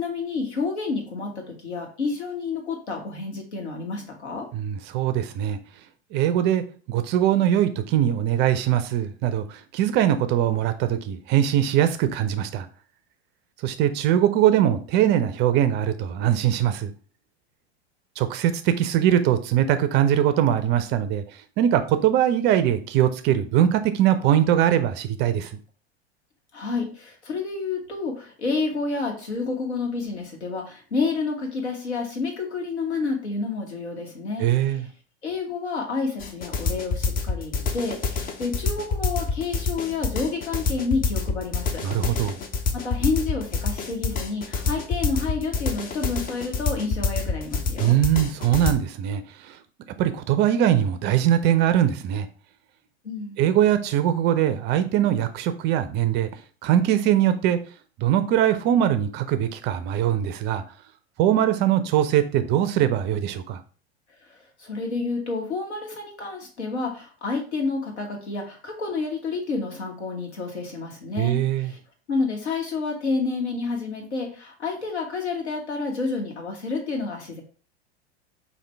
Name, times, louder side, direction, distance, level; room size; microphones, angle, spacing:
voice 1, 0.0-4.5 26.5-34.5 35.2-42.3 42.7-48.0 53.0-53.4 64.3-71.8 72.1-77.4, left 4 dB, 80° left, 1.3 m, -29 dB
voice 2, 4.5-5.6 6.1-12.7 13.6-16.9 18.2-25.5 34.4-34.8 41.8-42.4 47.8-49.6 50.0-52.3 53.4-56.3 56.6-57.6 58.0-60.6 61.2-63.6 71.2-71.7, right 11 dB, 35° right, 0.4 m, -21 dB
sound 1, 36.2-48.7, left 4 dB, 25° left, 0.6 m, -27 dB
5.0 x 2.5 x 3.2 m
hypercardioid pair, 90°, 33 cm